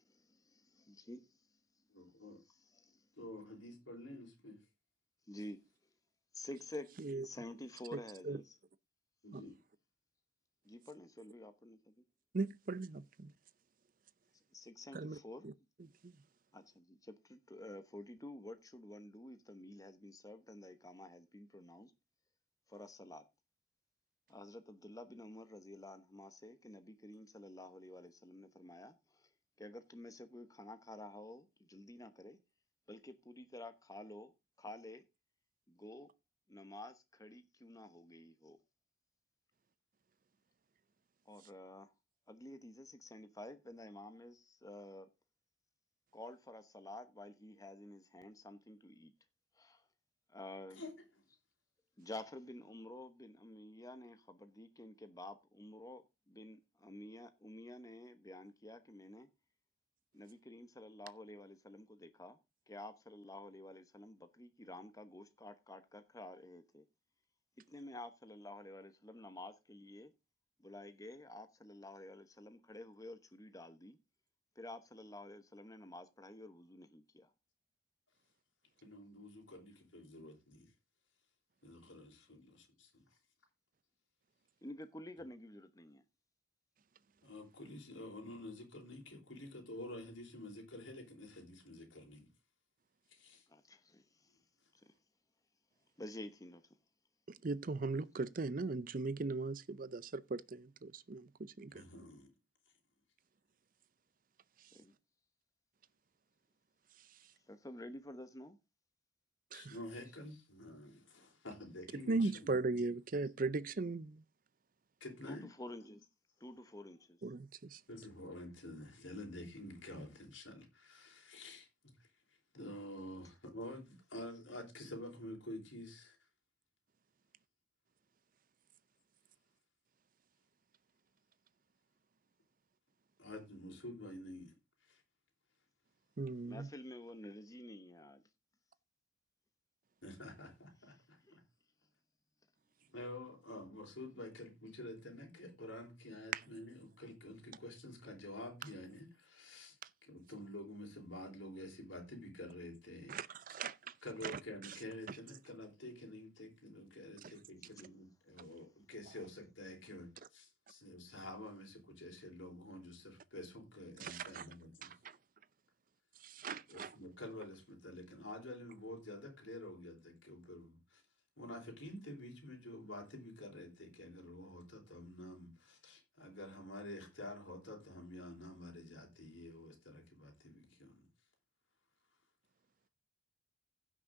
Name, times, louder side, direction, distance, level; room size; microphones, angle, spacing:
voice 1, 0.8-1.2 5.3-5.6 6.3-8.4 10.7-11.8 14.5-15.5 16.5-21.9 22.7-23.2 24.3-28.9 29.6-32.4 32.9-34.3 34.6-35.0 35.7-36.1 36.5-38.6 41.3-41.9 42.3-45.1 46.1-49.1 49.6-49.8 50.3-50.8 52.0-59.3 60.1-62.4 62.7-66.8 67.7-70.1 70.6-74.0 74.6-77.3 84.6-86.0 93.5-94.0 96.0-96.6 104.7-104.9 107.5-108.6 115.3-116.0 116.4-117.2 136.5-138.2 141.3-141.4 157.8-157.9, left 1 dB, 20° left, 1.0 m, -51 dB
voice 2, 1.9-2.4 3.2-4.6 9.2-9.5 50.7-51.2 78.8-80.7 81.6-83.0 87.2-92.3 93.1-93.4 101.7-102.3 109.5-112.6 115.0-115.5 117.9-122.1 122.5-126.2 133.2-134.5 134.8-135.0 140.0-141.4 142.9-149.8 150.0-153.1 154.0-164.9 166.4-171.0 171.4-181.1, left 1 dB, 75° left, 4.2 m, -49 dB
voice 3, 7.9-8.4 9.3-9.4 12.3-13.3 14.9-15.2 15.4-15.5 15.8-16.1 97.3-101.9 109.5-109.7 111.9-114.2 117.2-117.8 136.2-136.7 146.3-146.4 153.1-153.9 154.2-154.8 155.1-155.2 157.2-157.3 164.0-164.5 164.8-165.2 166.2-166.9, right 3 dB, 45° right, 0.6 m, -39 dB
15.5 x 6.2 x 3.8 m
head